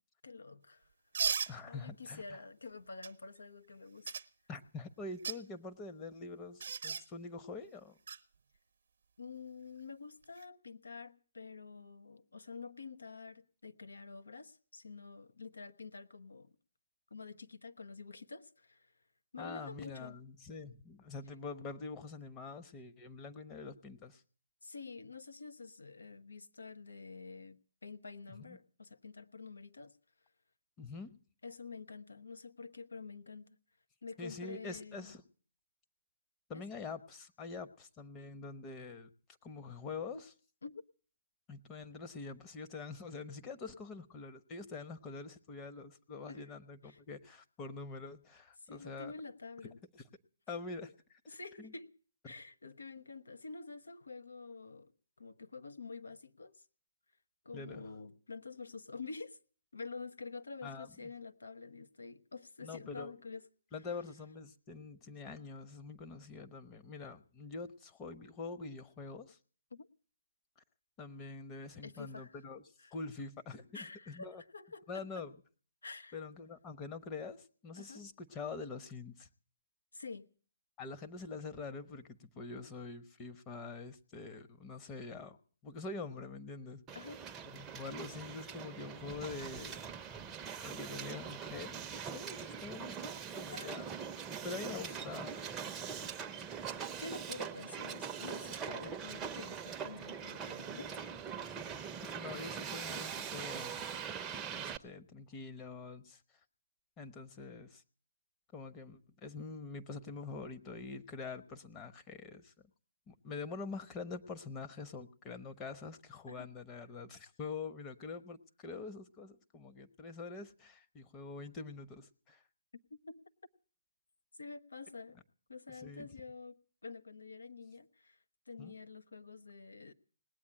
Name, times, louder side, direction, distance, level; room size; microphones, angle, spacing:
voice 1, 0.2-0.9 1.7-4.1 9.2-16.5 17.1-18.9 19.3-20.2 24.6-30.0 31.4-33.6 34.0-35.2 36.5-36.6 40.6-40.8 46.3-46.5 46.8-47.0 48.6-49.8 51.3-51.9 52.2-54.9 55.2-56.6 57.4-59.4 59.7-63.4 69.7-69.9 71.8-72.4 72.8-72.9 73.7-75.1 75.8-76.2 77.8-78.1 79.9-80.3 86.9-87.3 93.5-94.0 94.3-94.6 97.0-101.1 116.3-116.5 122.9-123.2 124.4-125.2 125.5-128.2 128.5-129.9, left 4 dB, 85° left, 1.0 m, -48 dB
sound 1, 1.1-1.5 3.0-3.1 4.1-4.2 5.1-5.4 6.6-7.0 8.1-8.2 10.2-10.4, right 6 dB, 65° right, 0.9 m, -35 dB
voice 2, 1.5-2.4 4.5-8.0 19.4-24.2 28.5-28.6 30.8-31.2 34.2-35.2 36.5-39.1 39.4-40.3 41.5-49.1 49.9-50.1 50.5-51.2 51.6-51.7 52.2-52.3 57.5-57.9 60.6-60.9 62.6-63.1 63.7-69.4 71.0-72.6 72.9-73.8 74.1-74.4 74.9-75.3 76.1-79.3 80.8-85.4 85.6-86.8 87.4-89.8 90.6-93.9 94.4-95.4 98.8-98.9 102.1-103.8 104.3-106.2 107.0-107.8 108.5-112.7 113.1-122.4 125.8-126.1 128.6-128.7, left 4 dB, 20° left, 0.9 m, -45 dB
Hiss, 86.9-104.8, right 7 dB, 15° right, 0.7 m, -42 dB
19.5 x 8.6 x 8.8 m
hypercardioid pair, 145°, 0 cm